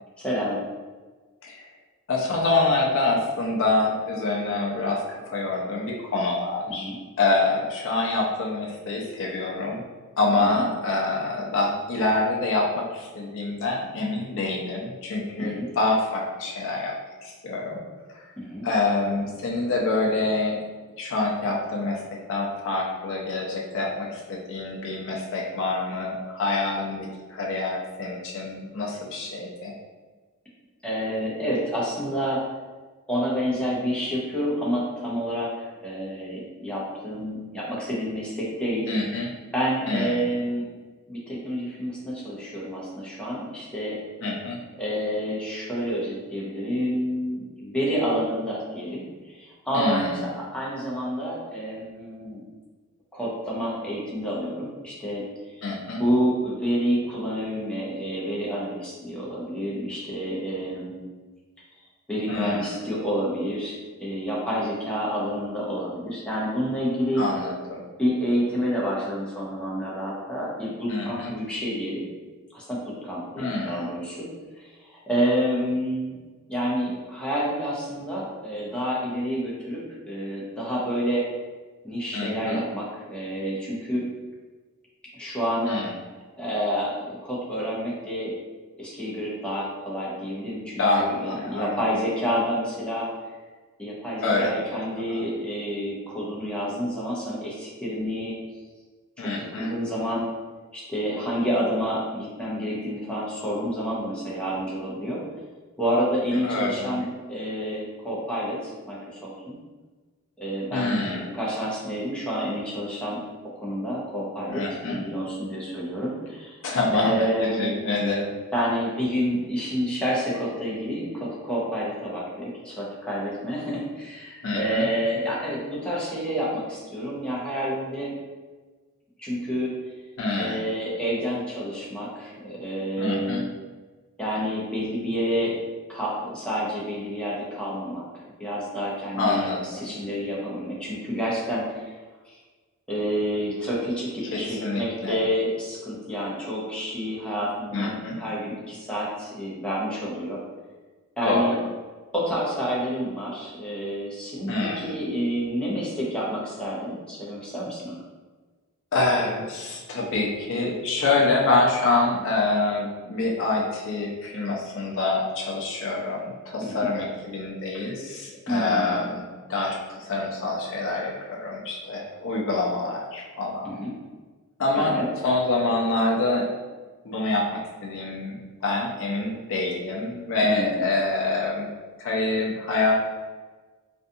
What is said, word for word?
Selam. Ya, son zamanlarda aslında üzerine biraz kafa yorduğum bir konu Hı var. hı. Eee, şu an yaptığım mesleği seviyorum ama, eee, daha ileride de yapmak istediğimden emin değilim. Hı Çünkü hı. daha farklı şeyler yapmak istiyorum. Hı hı. Emm, senin de böyle şu anki yaptığın meslekten farklı, gelecekte yapmak istediğin bir meslek var mı? Hayalindeki kariyer senin için nasıl bir şeydi? Eee, evet, aslında ona benzer bir iş yapıyorum ama tam olarak, eee, yaptığım yapmak istediğim meslek değil. Hı hı. Ben, Hımm. emm, bir teknoloji firmasında çalışıyorum aslında şu an. İşte, Hı hı. eee, şöyle özetleyebilirim, veri alanında diyelim ama ben Hımm. mesela a aynı zamanda, emm, kodlama eğitimi de alıyorum. İşte, Hı hı. bu veriyi kullanabilme, eee, veri analistliği olabilir, işte, emm veri Hımm. mühendisliği olabilir, eee, yapay zeka alanında olabilir. Yani bununla ilgili Anladım. bir eğitime de başladım son zamanlarda hatta. Bir Hı bootcamp hı. gibi bir şey diyelim. Aslında bootcamp bu Hımm. daha doğrusu. Emm, yani hayalim de aslında, eee, daha ileriye götürüp, eee, daha böyle niş Hı şeyler hı. yapmak. Eee, çünkü şu an, Hımm. eee, kod öğrenmek de eskiye göre daha kolay diyebilirim. Daha Çünkü ya kolay, yapay anladım. zekâda mesela yapay zekâya Öğrenmek kendi, daha. eee, kodunu yazdığın zaman sana eksiklerini, çok Hı hı. takıldığın zaman, işte, hangi adıma gitmem gerektiğini falan sorduğum zaman da mesela yardımcı olabiliyor. Bu arada elim Öyle mi? çalışan, eee, Copilot Microsoft'un. Eee, ben Hımm. birkaç tanesini denedim. Şu an elim çalışan o konuda Copilot, Hı hı. bilgin olsun diye söylüyorum. Tamamdır, teşekkür Emm, ederim. yani bir gün işin düşerse kodla ilgili kod Copilot'a bak direkt, hiç vakit kaybetme. Hı hı. Eee, ya, evet, bu tarz şeyleri yapmak istiyorum. Ya, hayalimde çünkü, Hımm. eee, evden çalışmak, Hı hı. emm, yani belli bir yere ka sadece belli bir yerde kalmamak, biraz daha kendi Anladım. seçimlerini yapabilmek. Çünkü gerçekten Eee, trafiği çekip işe gitmek Kesinlikle. de sıkıntı yani. Çoğu kişi Hı hayatından hı. her gün iki saat, eee, vermiş oluyor. Yani Doğru. o tarz hayallerim var. Eee, senin peki, Hımm. eee, ne meslek yapmak isterdin? Söylemek ister misin onu? Evet, tabii ki. Şöyle, ben şu an, eee, bir I T firmasında çalışıyorum. Hı hı. Tasarım ekibindeyiz. Hımm. Emm, daha çok tasarımsal şeyler yapıyorum, işte, uygulamalar Hı falan. hı. Ama Güzel. son zamanlarda bunu yapmak istediğimden emin değilim ve, Hımm. emm, kariyerim, hayat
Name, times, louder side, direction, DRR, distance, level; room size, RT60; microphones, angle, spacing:
voice 1, 0.2-0.6 6.8-7.0 10.4-10.6 15.4-15.7 18.4-18.6 30.8-32.4 33.1-39.1 39.5-40.7 41.1-44.0 44.8-52.4 53.1-55.3 55.5-55.6 56.0-61.1 62.1-67.2 68.0-72.1 72.5-74.3 74.6-76.2 76.5-81.2 81.8-84.0 85.1-85.7 86.4-88.3 88.8-93.1 93.8-98.4 99.2-100.3 100.7-105.2 105.8-109.6 110.4-113.2 113.6-116.5 116.9-117.8 118.5-128.1 129.2-129.7 130.4-133.5 134.2-135.6 135.9-138.1 138.4-139.4 139.6-141.9 142.3-142.4 142.9-150.4 151.2-151.6 152.1-158.0 166.6-166.9 168.5-168.9 173.6-173.9 174.7-175.1 180.4-180.8, equal, 5° left, -6 dB, 0.5 m, -29 dB
voice 2, 2.1-6.9 7.2-9.8 10.2-16.9 17.2-17.8 18.1-18.2 18.6-20.6 21.0-22.0 22.3-29.7 38.9-39.3 39.9-40.2 44.2-44.6 49.7-50.2 55.6-56.0 62.3-62.8 67.2-67.8 70.9-71.3 73.4-73.9 82.1-82.6 85.6-85.9 90.8-91.8 94.2-94.5 95.0-95.2 99.2-99.7 106.4-107.0 110.7-111.3 114.5-115.0 116.6-118.3 124.4-124.9 130.2-130.6 133.0-133.5 139.2-139.9 144.3-145.1 147.7-148.2 151.2-151.5 154.5-154.9 158.9-169.2 169.5-173.8 174.6-175.0 175.2-176.5 177.0-178.4 178.6-181.7 182.0-182.9, left 2 dB, 60° left, -2 dB, 0.5 m, -26 dB
2.6 x 2.2 x 2.6 m, 1.3 s
head